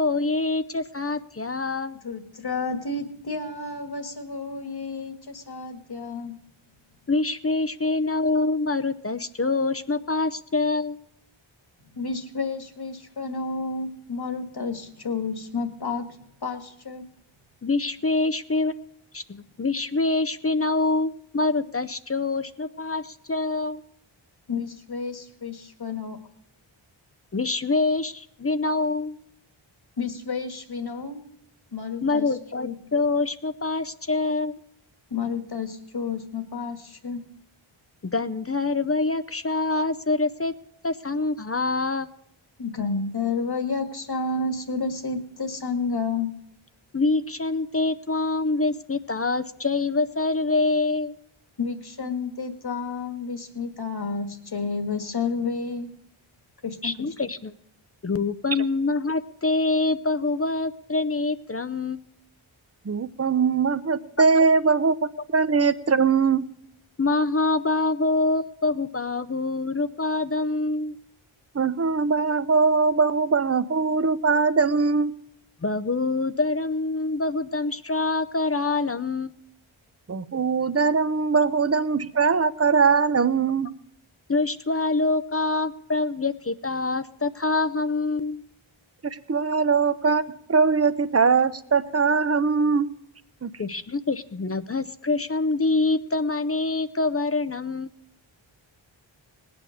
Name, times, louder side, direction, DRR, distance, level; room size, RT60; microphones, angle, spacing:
voice 1, 0.0-2.0 7.1-11.0 17.6-18.7 19.1-23.8 27.3-29.2 32.0-34.6 38.0-40.5 40.8-42.1 46.9-51.1 56.8-57.5 58.0-62.0 64.4-64.5 67.0-71.0 75.6-79.3 84.3-88.4 93.6-97.9, left 3 dB, 30° left, 12 dB, 0.6 m, -25 dB
voice 2, 2.0-6.4 11.9-16.1 16.4-17.1 24.5-26.2 30.0-31.2 31.7-32.3 32.6-32.8 35.1-37.2 42.6-46.3 51.6-55.9 56.6-57.1, left 4 dB, 50° left, 7 dB, 1.8 m, -30 dB
voice 3, 62.8-66.5 71.5-75.1 80.1-83.7 89.0-90.2 90.5-92.9 93.4-93.5, right 5 dB, 30° right, 14 dB, 0.7 m, -21 dB
19.0 x 8.7 x 6.4 m, 0.77 s
wide cardioid pair, 75°, 49 cm